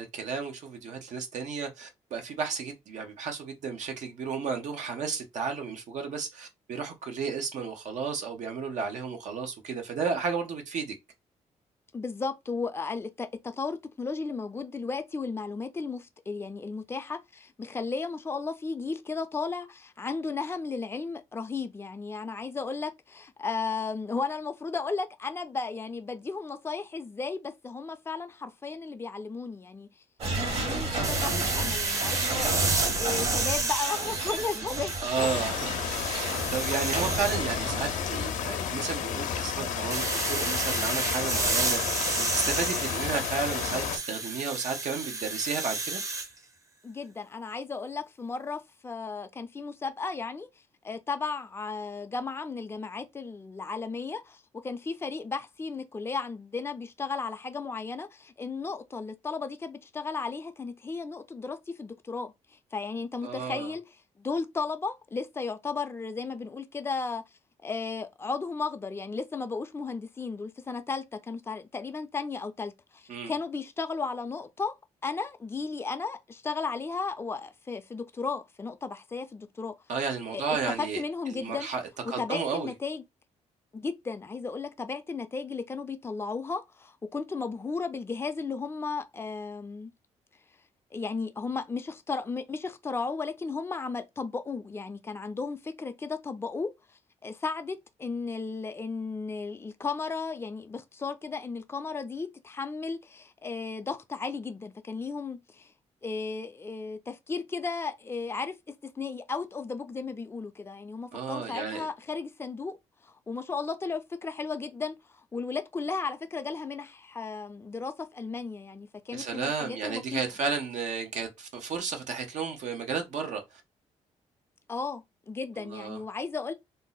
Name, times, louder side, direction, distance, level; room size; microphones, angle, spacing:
voice 1, 0.0-10.9 35.0-35.8 36.5-46.0 63.2-63.7 73.1-73.3 79.9-81.0 81.3-82.7 111.1-111.9 119.1-123.6 125.6-126.0, right 5 dB, 70° right, 0.8 m, -33 dB
voice 2, 11.9-29.9 30.3-32.6 33.0-35.5 46.8-50.5 50.8-67.2 67.6-74.8 75.0-79.7 80.3-81.7 82.0-83.0 83.7-89.9 90.9-96.7 97.2-105.7 106.0-112.8 113.0-120.2 124.7-126.5, left 4 dB, 20° left, 0.5 m, -35 dB
sound 1, 30.2-38.3, right 2 dB, 55° right, 1.4 m, -32 dB
sound 2, 31.0-35.3 35.7-37.4 39.9-46.3, right 3 dB, 25° right, 0.7 m, -31 dB
Flowing water very close to the river, 35.1-44.0, left 8 dB, 80° left, 0.6 m, -32 dB
2.7 x 2.0 x 3.9 m
cardioid pair, 95°, 13 cm